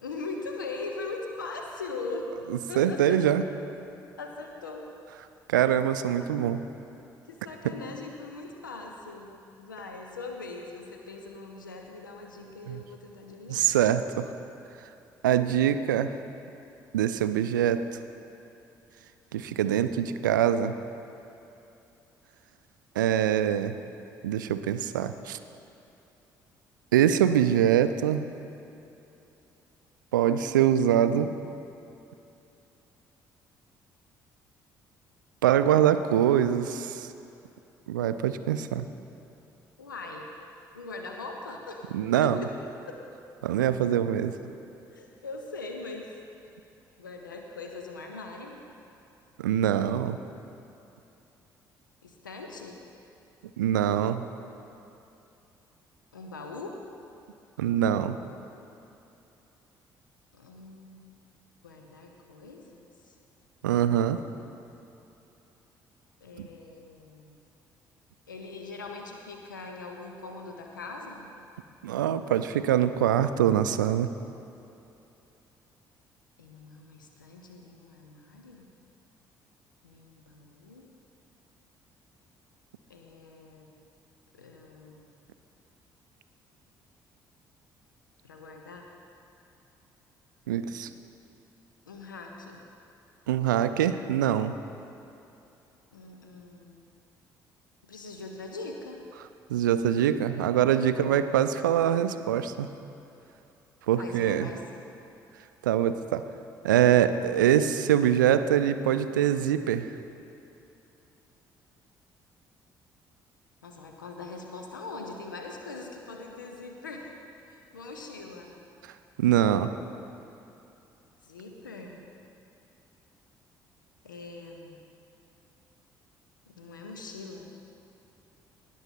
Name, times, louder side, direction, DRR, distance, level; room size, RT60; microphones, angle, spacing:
voice 1, 0.0-2.3 2.7-3.2 4.2-4.9 7.3-13.6 39.8-40.3 40.7-41.8 42.2-42.5 42.9-43.0 44.9-46.1 47.0-48.6 52.0-52.8 56.1-56.8 60.3-61.0 61.6-63.1 66.2-67.4 68.3-71.3 76.4-78.7 79.8-80.9 82.9-83.7 84.4-85.1 88.2-88.9 91.9-92.6 95.9-96.8 97.8-99.0 100.9-101.1 104.0-104.6 113.6-117.1 117.5-118.6 121.2-122.0 124.0-124.8 126.5-127.5, left 3 dB, 85° left, 2 dB, 0.6 m, -41 dB
voice 2, 2.5-3.4 5.5-6.6 7.6-7.7 12.7-12.8 13.5-14.3 15.2-16.1 16.9-17.9 19.3-20.8 23.0-23.8 24.2-25.4 26.9-28.3 30.1-31.3 35.4-37.1 37.9-38.9 41.9-42.4 43.4-44.3 49.4-50.2 53.6-54.3 57.6-58.2 63.6-64.2 66.4-66.5 71.8-74.1 90.5-90.9 93.3-94.5 99.5-102.7 103.9-104.5 105.6-106.2 106.6-109.9 119.2-119.7, right 10 dB, 75° right, 11 dB, 0.4 m, -24 dB
18.0 x 6.4 x 4.2 m, 2.8 s
figure-of-eight pair, 50°, 10 cm